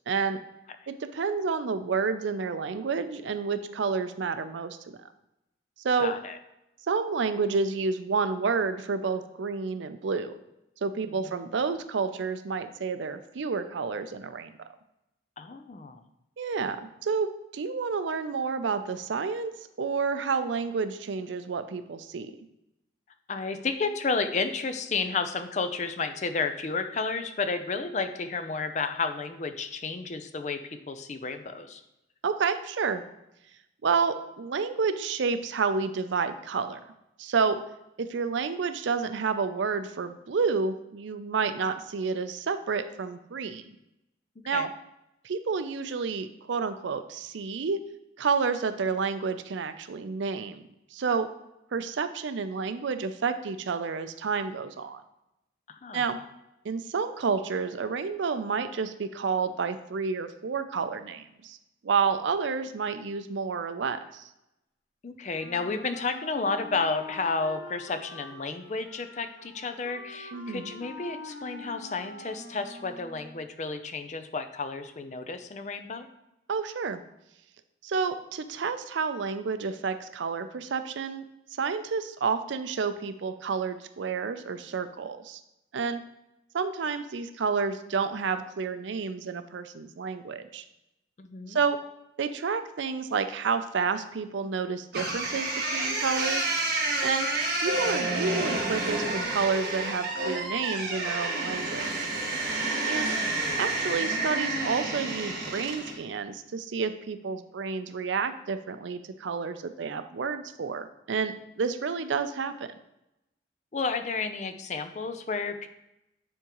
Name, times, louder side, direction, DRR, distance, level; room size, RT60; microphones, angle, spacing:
voice 1, 0.1-0.4 0.9-5.0 5.8-6.2 6.9-10.4 10.8-14.7 16.4-19.5 19.8-22.3 32.2-33.0 33.8-36.8 37.2-37.6 38.0-43.7 44.5-44.7 45.2-47.8 48.2-51.3 51.7-55.0 55.9-56.2 56.6-61.6 61.8-64.3 70.3-70.7 76.5-77.0 77.8-81.2 81.6-85.4 85.7-86.0 86.5-90.6 91.5-91.8 92.2-96.5 97.0-97.3 97.6-102.1 102.8-103.1 103.6-112.7, right 5 dB, 75° right, 10 dB, 0.4 m, -30 dB
voice 2, 6.0-6.4 11.1-11.3 15.4-16.1 23.3-30.6 30.9-31.8 44.4-44.7 55.7-56.1 65.0-76.1 91.2-91.6 102.7-103.3 113.7-115.7, left 4 dB, 40° left, 8 dB, 0.4 m, -32 dB
Wind instrument woodwind instrument, 65.4-73.5, left 2 dB, 90° left, 0.8 m, -45 dB
sound 1, 94.9-106.0, right 2 dB, 50° right, 1.7 m, -29 dB
9.9 x 3.6 x 3.0 m, 0.87 s
head